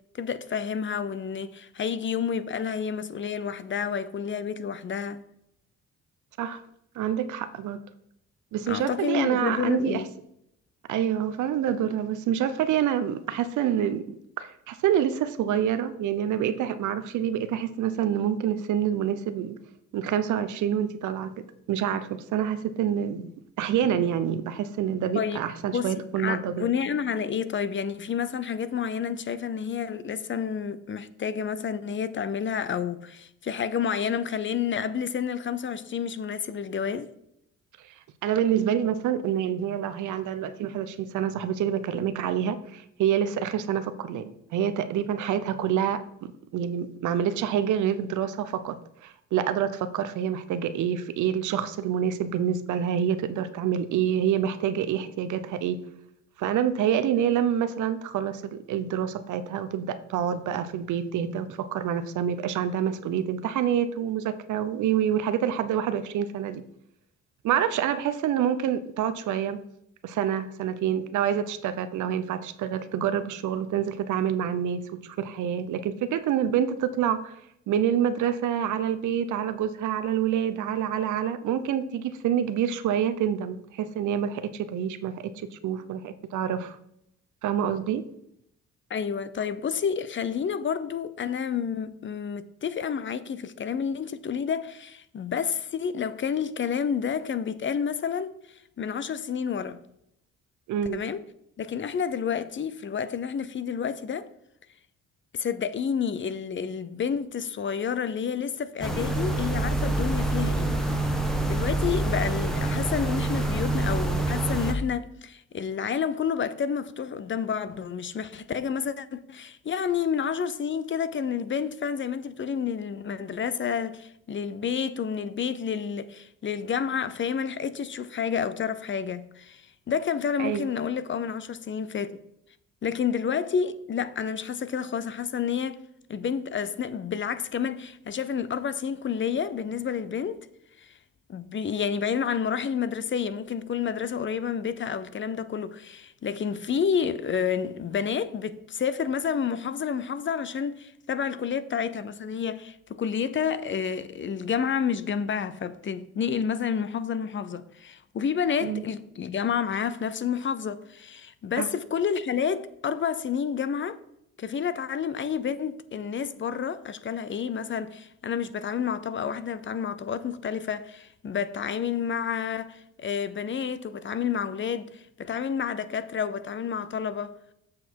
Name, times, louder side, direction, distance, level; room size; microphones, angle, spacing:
voice 1, 0.1-5.2 8.7-10.0 25.1-25.4 25.7-37.1 88.9-98.3 98.8-99.8 100.9-101.2 101.6-104.3 105.3-110.8 111.5-132.2 132.8-135.8 136.1-140.5 140.8-140.9 141.3-164.0 164.4-177.3, left 7 dB, 40° left, 0.6 m, -29 dB
voice 2, 7.0-7.8 8.5-10.0 10.9-19.6 19.9-23.3 23.6-26.7 38.2-48.8 49.0-55.8 56.4-66.6 67.4-69.6 70.0-77.3 77.7-86.8 87.4-88.1 100.7-101.0 130.4-130.7 158.6-158.8 161.6-161.7, right 9 dB, 75° right, 0.7 m, -27 dB
sound 1, 108.8-114.7, right 2 dB, ahead, 1.2 m, -26 dB
7.3 x 6.3 x 4.6 m
cardioid pair, 90°, 30 cm